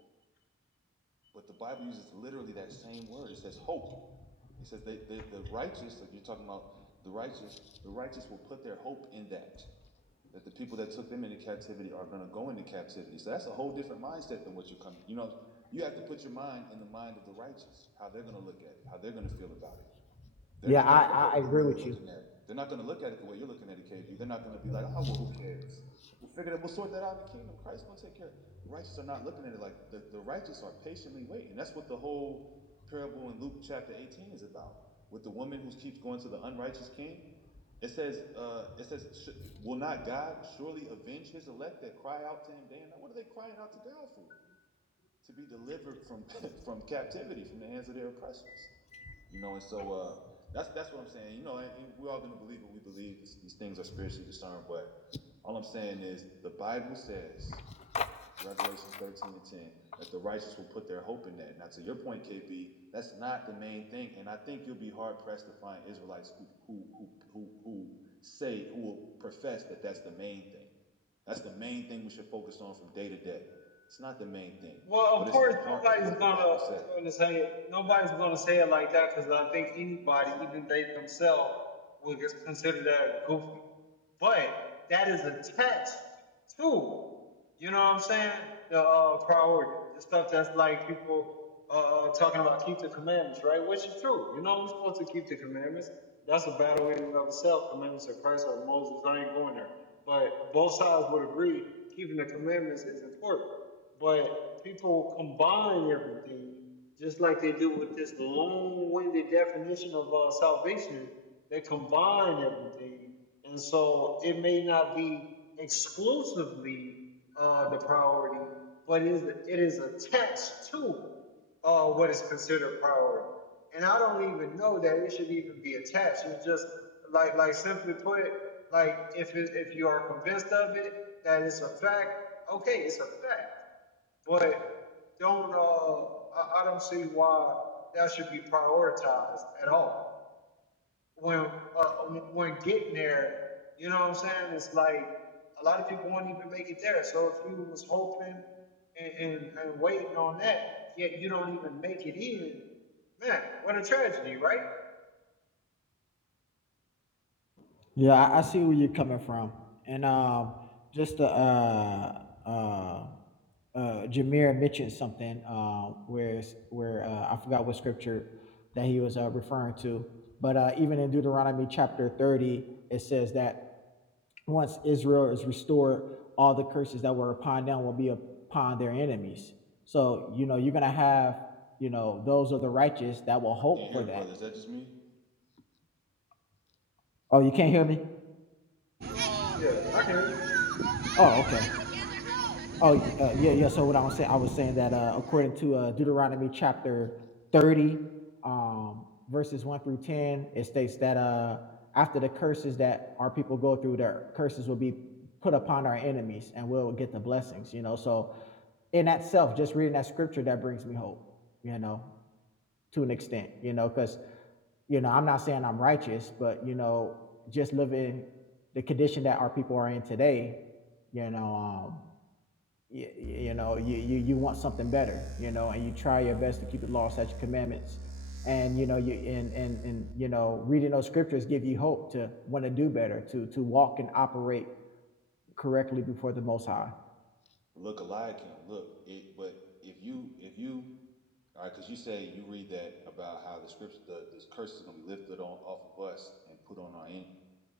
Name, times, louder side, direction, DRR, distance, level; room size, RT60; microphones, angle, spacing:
voice 1, 1.3-3.8 4.6-6.6 7.0-7.6 7.8-9.7 10.3-15.3 15.7-19.8 20.6-25.8 26.2-28.3 28.6-32.4 32.9-34.7 35.1-37.2 37.8-44.3 45.2-48.7 49.3-50.2 50.5-54.9 55.4-57.6 58.4-59.7 60.0-67.9 68.2-70.7 71.3-73.4 74.0-74.8 75.2-75.4 75.6-76.8 183.7-184.9 237.7-239.5 239.8-240.9 241.5-247.2, right 1 dB, 25° right, 5 dB, 2.4 m, -43 dB
voice 2, 20.7-21.9 24.7-25.2 48.9-49.5 57.9-58.1 58.6-58.7 158.0-159.5 159.9-160.5 160.9-162.1 162.4-163.2 163.7-168.2 168.8-170.0 170.4-172.6 172.9-173.5 174.5-176.0 176.4-178.2 178.5-179.4 179.9-181.3 181.8-184.2 187.3-188.0 191.2-191.7 192.8-197.1 197.5-198.0 198.4-201.6 201.9-204.9 205.4-208.2 208.9-211.2 211.6-212.0 212.9-214.1 214.9-217.1 217.5-218.2 218.7-220.5 221.1-222.0 222.9-227.8 228.4-234.7 235.6-236.9, left 3 dB, 35° left, 12 dB, 0.8 m, -28 dB
voice 3, 74.9-76.6 76.9-81.5 82.0-83.4 84.2-84.5 84.9-86.0 86.6-86.9 87.6-89.7 89.9-91.2 91.7-95.9 96.3-99.7 100.1-101.6 102.0-103.4 104.0-104.3 104.6-106.6 107.0-111.1 111.5-113.1 113.4-115.2 115.6-116.9 117.3-118.6 118.9-121.0 121.6-123.2 123.7-126.6 127.0-128.3 128.7-130.9 131.2-132.1 132.5-133.5 134.3-134.6 135.2-137.6 137.9-140.0 141.2-143.3 143.8-145.1 145.6-148.4 149.0-150.6 151.0-152.6 153.2-154.6 189.6-190.3, left 3 dB, 50° left, 7 dB, 1.7 m, -29 dB
sound 1, 189.0-195.4, right 5 dB, 50° right, 0.7 m, -33 dB
sound 2, 223.2-230.1, right 1 dB, 80° right, 2.2 m, -40 dB
28.0 x 18.0 x 7.4 m, 1.2 s
head